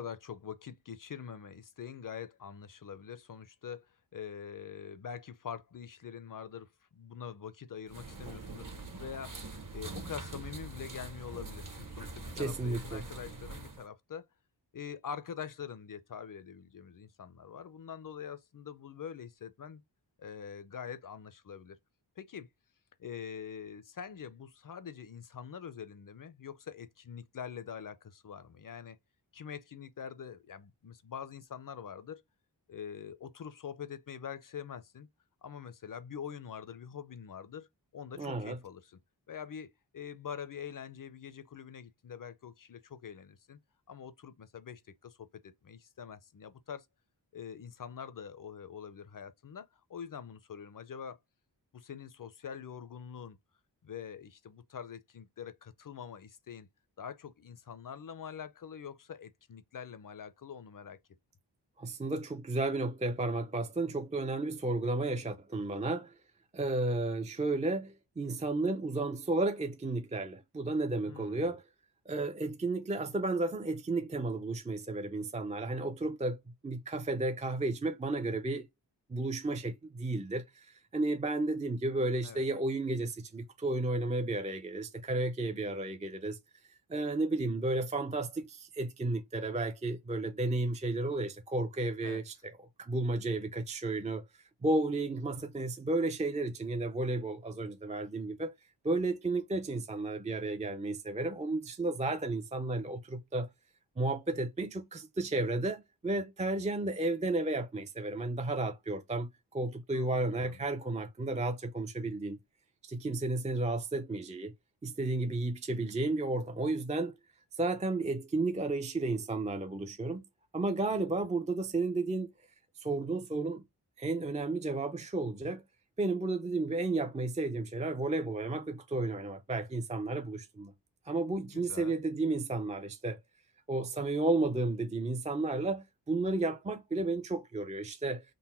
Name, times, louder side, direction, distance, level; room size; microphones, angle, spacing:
voice 1, 0.0-3.8 4.1-8.7 9.0-9.4 9.7-14.2 14.7-19.8 20.2-21.8 22.2-22.5 23.0-29.0 29.3-32.2 32.7-35.1 35.4-37.7 37.9-39.0 39.3-43.6 43.9-46.9 47.3-51.2 51.7-53.4 53.8-56.7 57.0-61.0 71.1-71.5 82.2-82.4 92.0-92.2 109.9-110.6 131.5-132.0, left 7 dB, 50° left, 0.5 m, -44 dB
sound 1, 7.9-13.8, right 3 dB, 45° right, 1.0 m, -44 dB
voice 2, 12.4-13.0 38.2-38.6 61.8-66.1 66.5-71.6 72.1-76.4 76.6-78.7 79.1-86.4 86.7-92.5 92.8-94.2 94.6-98.5 98.8-103.5 104.0-112.4 112.8-114.5 114.8-117.2 117.5-120.2 120.5-122.3 122.8-123.6 124.0-125.6 126.0-130.7 131.1-133.2 133.7-138.2, right 2 dB, 15° right, 0.4 m, -33 dB
3.9 x 2.1 x 4.1 m
wide cardioid pair, 65°, 43 cm